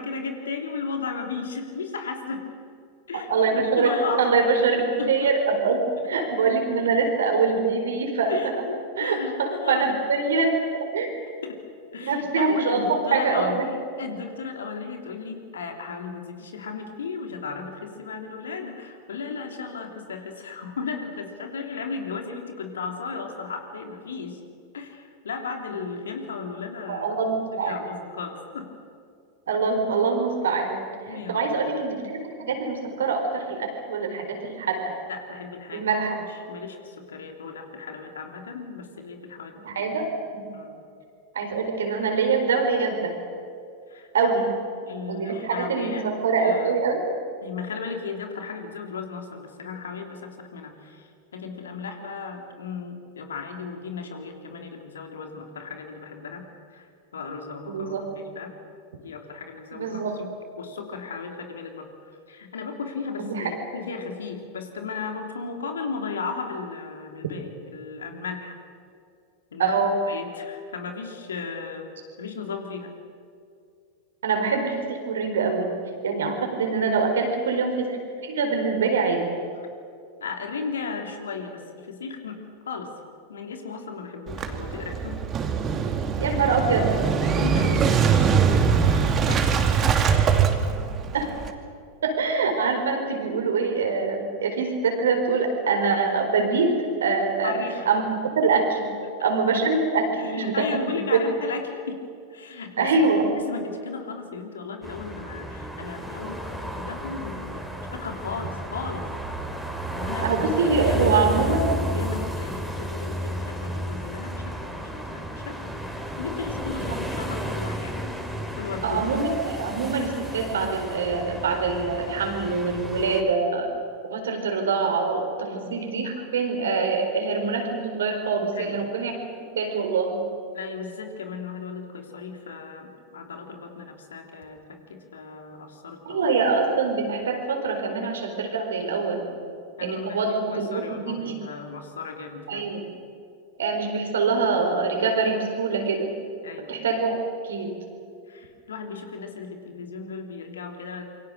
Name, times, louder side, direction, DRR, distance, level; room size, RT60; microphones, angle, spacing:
voice 1, 0.0-2.4 3.1-4.3 5.0-5.1 8.3-10.0 11.4-11.6 11.9-13.6 14.0-24.4 24.7-27.1 27.6-28.7 31.1-31.5 35.1-35.8 36.2-40.0 40.5-40.8 43.9-44.5 44.8-46.1 46.4-46.7 47.4-58.5 58.9-61.9 62.3-68.6 69.5-71.9 72.2-72.9 77.4-77.8 80.2-82.9 83.3-85.2 87.2-90.4 97.4-97.9 99.0-99.3 100.2-102.0 102.3-102.9 103.3-109.1 109.9-115.0 115.3-118.0 118.6-119.1 125.5-125.8 128.4-128.8 130.5-136.3 139.4-139.5 139.8-142.7 146.4-146.8 148.3-151.0, left 5 dB, 75° left, 4 dB, 3.2 m, -35 dB
voice 2, 3.1-8.4 9.0-10.6 10.9-11.1 12.0-13.7 26.9-27.8 29.5-34.9 35.7-36.2 39.6-40.5 41.3-43.1 44.1-44.5 45.1-47.0 57.7-58.0 59.7-60.2 63.2-63.5 69.6-70.0 74.2-75.7 76.0-77.8 78.2-79.4 86.2-86.9 91.1-91.4 92.0-97.5 97.9-98.0 98.3-98.9 99.2-101.2 102.8-103.3 110.2-111.8 116.8-116.9 118.8-123.7 124.1-129.2 129.5-130.2 136.0-139.2 139.8-141.3 142.5-142.8 143.6-146.1 146.7-147.7, right 4 dB, 70° right, 4 dB, 4.5 m, -24 dB
Motorcycle / Engine starting, 84.3-91.5, right 6 dB, 30° right, 2.6 m, -22 dB
sound 1, 104.8-123.2, right 1 dB, ahead, 4.0 m, -32 dB
27.0 x 24.0 x 6.6 m, 2.4 s
figure-of-eight pair, 90°, 0 cm